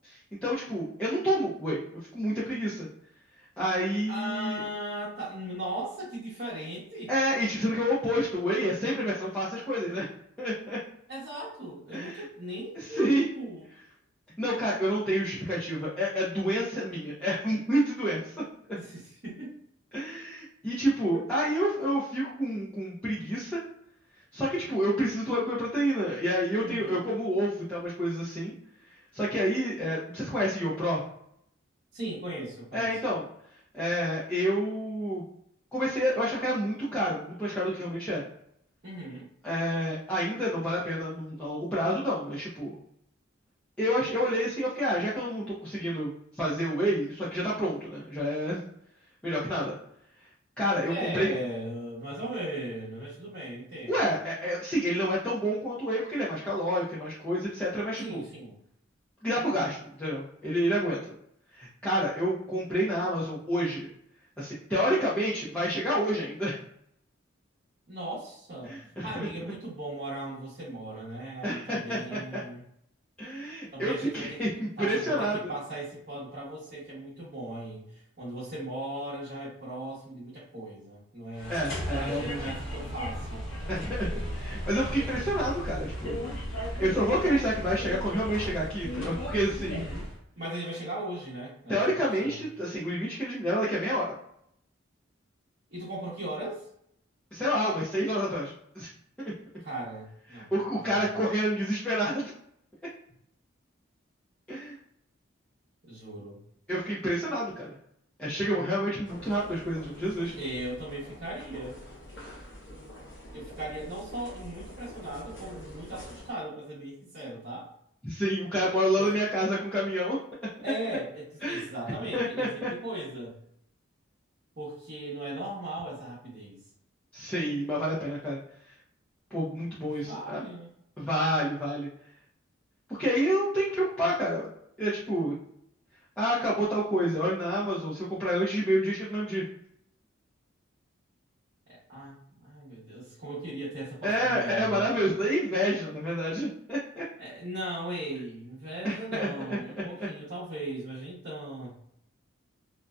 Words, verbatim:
Então, tipo, eu não tomo whey, eu fico com muita preguiça. Aí. Ah, tá. Nossa, que diferente. É, e dizendo que é o oposto, o whey é sempre a versão fácil das coisas, né? Exato. Eu nunca nem, Sim. tipo. Não, cara, eu não tenho justificativa. É, é doença minha. É muito doença. E, tipo, aí eu, eu fico com, com preguiça. Só que, tipo, eu preciso tomar proteína. E aí eu tenho, eu como ovo e tal, umas coisas assim. Só que aí, é, vocês conhecem o YoPro? Sim, conheço, É, conheço. então, é, eu comecei, eu achava que era muito caro, muito mais caro do que realmente é. Uhum. É, ainda não vale a pena no- a longo prazo, não, mas tipo, eu, ach- eu olhei assim e eu fiquei, ah, já que eu não tô conseguindo fazer o whey, isso aqui já tá pronto, né? Já é melhor que nada. Cara, eu comprei. É, mais ou menos, mas tudo bem, Ué, entendo. é, é, sim, ele não é tão bom quanto o whey, porque ele é mais calórico, tem mais coisa, etcétera. Mas Sim, tipo, sim. dá pro gasto, entendeu? Ele, ele aguenta. Cara, eu comprei na Amazon hoje. Assim, teoricamente, vai chegar hoje ainda. Nossa. Ah, amiga, é muito bom morar onde você mora, né? Aí também. Também Eu a gente vai ter fiquei que, a gente vai ter que impressionado. passar esse pano para você, que é muito bom aí. Onde você mora já é próximo de muita coisa. Não É, é, é, não é, não é realmente. tão fácil. Mas eu fiquei impressionado, cara. Tipo, eu só vou acreditar que vai chegar quando realmente chegar aqui, entendeu? Porque assim, Mas ele vai chegar hoje, né? Aí pra você. teoricamente, assim, o limite que eles me deram é daqui a meia hora. E tu comprou que horas? Sei lá, mas seis horas atrás. Cara, O, não, o cara não. correndo desesperado. Juro. Eu fiquei impressionado, cara. É, chegam realmente muito rápido as coisas, Jesus. Eu também ficaria. Eu ficaria não só muito impressionado, como muito assustado, pra ser bem sincero, tá? Sim, o cara mora lá na minha casa com um caminhão. É, ex- exatamente, esse tipo de coisa. Porque não é normal essa rapidez. Sim, mas vale a pena, cara. Pô, muito bom isso. Ah, Vale. vale, vale. Porque aí eu não tenho que preocupar, cara. É tipo, ah, acabou tal coisa. Olha na Amazon, se eu comprar antes de meio-dia, chega no mesmo dia. É, ah, ai, meu Deus, como eu queria ter essa É, é possibilidade. maravilhoso. Dá inveja, na verdade. É, não, ei, inveja não. Um pouquinho, talvez, mas nem tanto.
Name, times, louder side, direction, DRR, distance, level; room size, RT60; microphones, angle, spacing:
voice 1, 0.0-1.8 2.1-2.9 3.6-4.6 7.1-10.1 10.4-10.8 11.9-12.2 12.7-13.3 14.4-18.3 19.9-23.6 24.3-28.5 29.1-31.0 32.7-33.2 33.7-35.2 35.7-38.2 39.4-42.8 43.8-48.6 49.2-49.7 50.6-51.3 53.9-58.2 59.2-61.2 61.5-63.9 64.4-66.6 68.6-69.3 71.4-72.2 73.2-75.5 81.5-82.4 83.7-86.2 86.6-89.8 91.7-94.1 97.3-98.9 99.2-99.3 100.3-102.3 104.5-104.8 106.7-107.7 108.2-110.3 118.0-120.2 121.4-121.6 122.1-122.7 127.1-128.4 129.3-130.4 131.0-131.9 132.9-134.5 134.8-135.4 136.2-139.4 144.0-147.0 148.8-149.6 150.0-150.1, equal, 5° left, -10 dB, 0.5 m, -29 dB
voice 2, 4.1-7.1 11.1-13.7 18.7-19.5 21.1-21.2 26.6-27.0 31.9-33.0 38.8-39.3 50.9-54.1 58.0-58.6 67.9-72.6 73.7-81.5 81.9-83.5 89.7-90.1 90.4-91.8 92.2-92.4 95.7-96.6 99.6-101.1 105.8-106.4 110.4-111.8 113.3-117.7 119.0-119.1 120.6-123.4 124.6-126.6 130.0-130.7 141.7-144.9 147.2-151.7, right 1 dB, 50° right, -10 dB, 0.8 m, -38 dB
sound 1, 81.3-90.2, equal, 80° left, 1.1 m, -35 dB
sound 2, 109.0-116.3, equal, 55° left, 0.7 m, -46 dB
2.6 x 2.1 x 2.3 m, 0.70 s
head